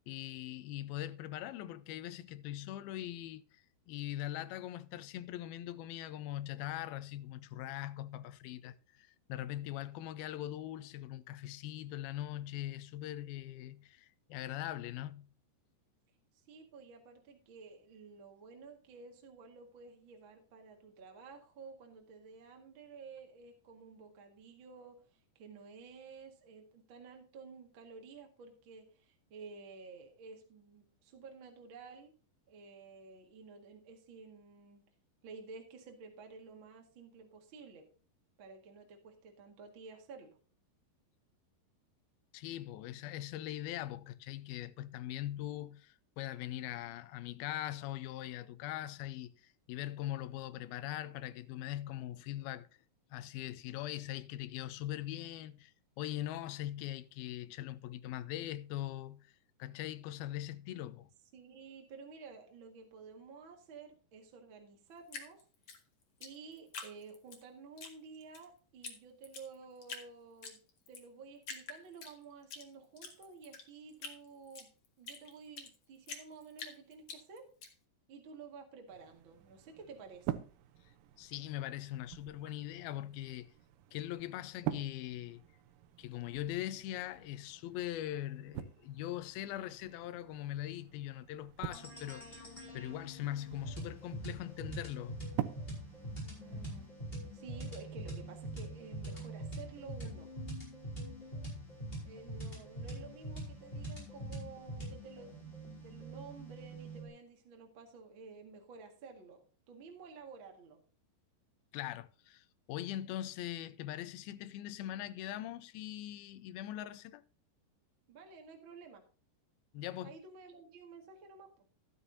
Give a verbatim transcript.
y, y poder prepararlo, porque hay veces que estoy solo y, y da lata como estar siempre comiendo comida como chatarra, así como churrascos, papas fritas. De repente igual como que algo dulce con un cafecito en la noche, es súper eh, agradable, ¿no? Sí, pues y aparte que lo bueno que eso igual lo puedes llevar para tu trabajo, cuando te dé hambre, eh, es como un bocadillo que no es eh, tan alto en calorías porque eh, es súper natural eh, y no, es sin, la idea es que se prepare lo más simple posible para que no te cueste tanto a ti hacerlo. Sí, pues esa, esa es la idea, pues, ¿cachai? Que después también tú puedas venir a, a mi casa o yo voy a tu casa y, y ver cómo lo puedo preparar para que tú me des como un feedback, así de decir, oye, sabéis que te quedó súper bien, oye, no, sabéis que hay que echarle un poquito más de esto, ¿cachai? Cosas de ese estilo, pues. Sí, pero mira, lo que podemos hacer es organizarnos y eh, juntarnos un día y yo te lo, te lo voy explicando y lo vamos haciendo juntos y así tú, yo te voy diciendo más o menos lo que tienes que hacer y tú lo vas preparando. No sé qué te parece. Sí, me parece una súper buena idea porque, ¿qué es lo que pasa? Que, que como yo te decía, es súper... Yo sé la receta ahora como me la diste, yo anoté los pasos, pero, pero igual se me hace como súper complejo entenderlo. Sí, es que lo que pasa es que es mejor hacerlo uno. Eh, no, no es lo mismo que te digan como que te lo, te lo nombren y te vayan diciendo los pasos, eh, es mejor hacerlo, tú mismo elaborarlo. Claro. Oye, entonces, ¿te parece si este fin de semana quedamos y, y vemos la receta? Vale, no hay problema. Ya pues, Ahí tú me envías un mensaje nomás, po.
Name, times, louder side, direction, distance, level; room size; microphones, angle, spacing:
voice 1, 0.1-15.3 42.3-52.7 53.1-59.3 59.6-61.1 81.2-83.5 83.9-85.4 86.0-95.2 111.7-117.2 119.7-120.1, left 13 dB, 80° left, 2.3 m, -41 dB
voice 2, 16.5-32.1 32.5-34.8 35.2-37.8 38.4-40.4 61.3-65.4 66.2-70.6 70.9-74.7 75.0-77.5 78.1-80.4 96.2-96.9 97.3-100.3 102.0-110.8 118.1-119.0 120.0-121.5, right 4 dB, 45° right, 1.7 m, -52 dB
Drip, 65.1-67.4 67.8-68.4 68.8-69.0 69.2-70.1 70.4-71.0 71.4-72.6 73.0-75.7 76.1-77.7, left 5 dB, 45° left, 2.0 m, -46 dB
sound 1, 78.9-96.9, right 13 dB, 80° right, 1.9 m, -46 dB
sound 2, 91.7-107.1, right 1 dB, 15° left, 5.0 m, -44 dB
13.0 x 11.0 x 2.7 m
omnidirectional pair, 4.8 m